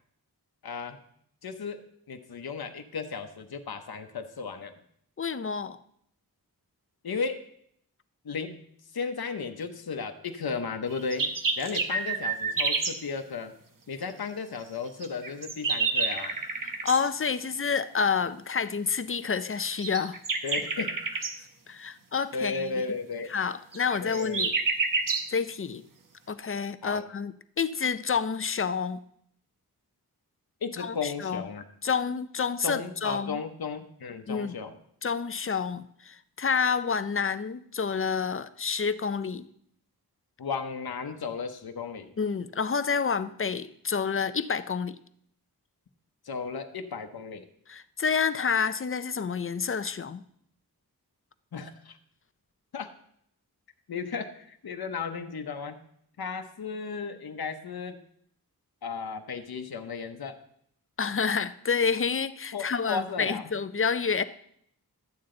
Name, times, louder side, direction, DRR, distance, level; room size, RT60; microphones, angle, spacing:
voice 1, 0.6-1.0 1.4-4.7 7.0-7.4 8.2-8.6 8.9-13.5 13.9-16.4 20.4-21.0 22.3-23.3 24.0-24.5 26.8-27.0 30.6-31.6 32.6-34.8 40.4-42.1 46.3-47.5 51.5-52.0 52.7-52.9 53.9-55.8 56.2-58.0 58.8-60.4 62.5-63.5, left 5 dB, 75° left, 6 dB, 0.9 m, -35 dB
voice 2, 5.2-5.8 16.8-20.2 21.7-22.8 23.3-24.5 25.3-25.8 26.3-29.0 30.8-31.4 31.8-33.4 34.3-34.5 35.0-39.5 42.2-45.0 47.7-50.2 61.0-64.2, left 6 dB, 35° left, 13 dB, 0.5 m, -29 dB
sound 1, 10.9-13.0 15.0-17.0 19.7-21.3 23.7-25.3, right 4 dB, 60° right, 1.0 m, -29 dB
12.5 x 8.8 x 3.8 m, 0.68 s
wide cardioid pair, 90°, 38 cm